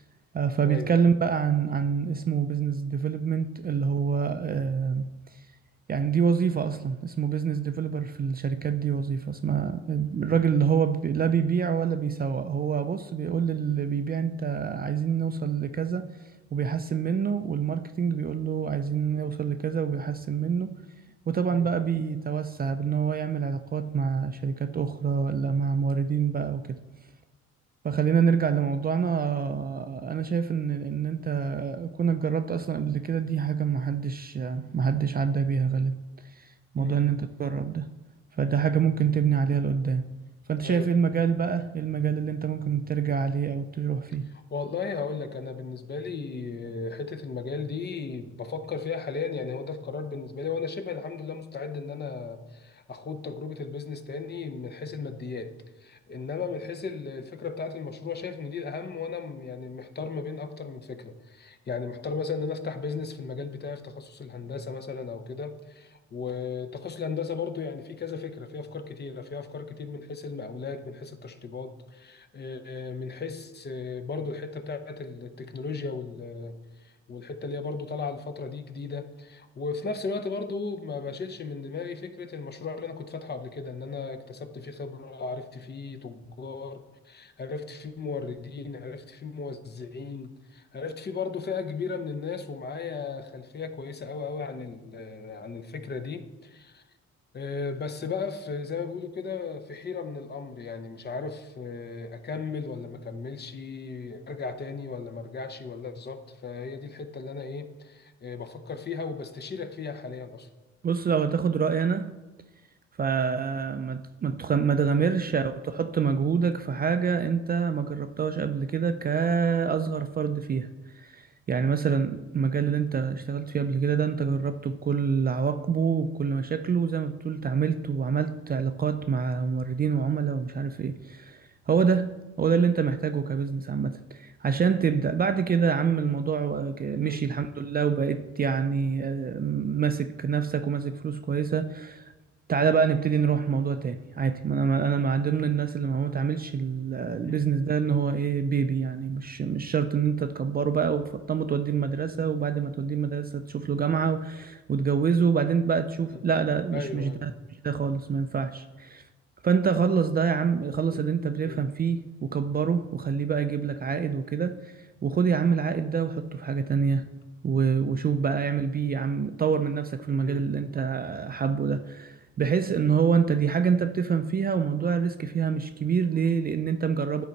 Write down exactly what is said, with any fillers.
آه، ايوه. فبيتكلم بقى عن عن اسمه بزنس ديفلوبمنت، اللي هو آه، يعني دي وظيفة أصلا، اسمه بزنس ديفلوبر في الشركات. دي وظيفة اسمها الراجل اللي هو بي- لا بيبيع ولا بيسوق. هو بص بيقول للي بيبيع انت عايزين نوصل لكذا وبيحسن منه، والماركتينج بيقول له عايزين نوصل لكذا وبيحسن منه. وطبعا بقى بيتوسع بان هو يعمل علاقات مع شركات أخرى ولا مع موردين بقى وكده. فخلينا نرجع لموضوعنا. انا شايف ان ان انت كونك جربت اصلا قبل كده، دي حاجه محدش محدش عدى بيها غالبا، موضوع ان انت امم. تجرب ده. فده حاجه ممكن تبني عليها لقدام. فانت شايف ايه ايوه. المجال بقى، ايه المجال اللي انت ممكن ترجع عليه او تروح فيه؟ والله هقول لك انا بالنسبه لي حته المجال دي بفكر فيها حاليا، يعني هو ده القرار بالنسبه لي، وانا شبه الحمد لله مستعد ان انا اخوض تجربه البيزنس تاني من حيث الماديات. انما من حيث الفكره بتاعت المشروع شايف ان دي الاهم، وانا م- يعني محتار ما بين اكتر من فكره. يعني محتار مثلا ان انا افتح بيزنس في المجال بتاعي في تخصص الهندسه مثلا او كده. وتخصص الهندسه برضو يعني في كذا فكره، في افكار كتيره، في افكار كتير من حيث المقاولات، من حيث التشطيبات، آه، من حيث آه، برضو الحته بتاعت التكنولوجيا وال والحته اللي هي برضو طالعه الفتره دي جديده. وفي نفس الوقت برضو ما بشيلش من دماغي فكره المشروع اللي انا كنت فاتحه قبل كده، ان انا اكتسبت فيه خبره، عرفت فيه تجار، عرفت فيه موردين، عرفت فيه موزعين، عرفت فيه برضو فئه كبيره من الناس، ومعايا خلفيه كويسه قوي قوي عن ال- عن الفكره دي. آه، بس بقى في زي ما بيقولوا كده في حيرة من الأمر، يعني مش عارف آه، أكمل ولا ما أكملش، أرجع تاني ولا ما أرجعش ولا بالظبط. فهي دي الحتة اللي أنا إيه آه، بفكر فيها وبستشيرك فيها حاليا أصلا. بص لو هتاخد رايي انا، فما ت- ما تخ- ما تغامرش او تحط مجهودك في حاجه انت ما جربتهاش قبل كده كاصغر فرد فيها. يعني مثلا المجال اللي انت اشتغلت فيه قبل كده ده، انت جربته بكل عواقبه وبكل مشاكله، زي ما بتقول اتعاملت وعملت علاقات مع موردين وعملاء ومش عارف ايه. هو ده هو ده اللي انت محتاجه كبزنس عامة عشان تبدأ بعد كده. يا عم الموضوع مشي مم. الحمد لله وبقيت يعني آه، ماسك نفسك وماسك فلوس كويسة. تعالى بقى نبتدي نروح موضوع تاني عادي. ما انا انا مع ضمن الناس اللي ما هو تعملش ال- البيزنس ده ان هو ايه بيبي. يعني مش مش شرط ان انت تكبره بقى وتفطمه توديه المدرسة، وبعد ما توديه المدرسة تشوف له جامعة وتجوزه وبعدين بقى تشوف. لا لا، مش مش أيوه. ده مش ده خالص، ما ينفعش. فانت خلص ده يا عم، خلص اللي انت بتفهم مم. فيه وكبره وخليه بقى يجيب لك عائد وكده. وخد يا عم العائد ده وحطه في حاجة تانية، و- وشوف بقى اعمل بيه يا عم، طور من نفسك في المجال اللي مم. انت حابه ده. بحيث ان هو انت دي حاجة انت بتفهم فيها وموضوع الريسك فيها مش كبير. ليه؟ لان انت مجربه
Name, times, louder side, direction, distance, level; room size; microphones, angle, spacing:
voice 1, 0.3-5.0 5.9-16.1 16.5-20.8 21.3-26.8 27.8-36.0 36.4-36.5 36.7-37.9 38.4-40.1 40.5-44.3 110.8-112.1 113.0-120.7 121.0-132.1 132.4-142.1 142.5-157.3 157.6-159.0 159.4-167.1 167.4-177.2, right 6 dB, 30° right, 0.4 m, -26 dB
voice 2, 44.5-55.5 55.8-96.8 97.3-110.5 115.0-115.2 137.0-137.2 147.2-147.4 156.1-156.2 156.7-157.2 160.9-161.0 161.4-161.6 170.2-170.5, left 5 dB, 35° left, 0.7 m, -36 dB
10.0 x 4.0 x 4.5 m
cardioid pair, 90°, 30 cm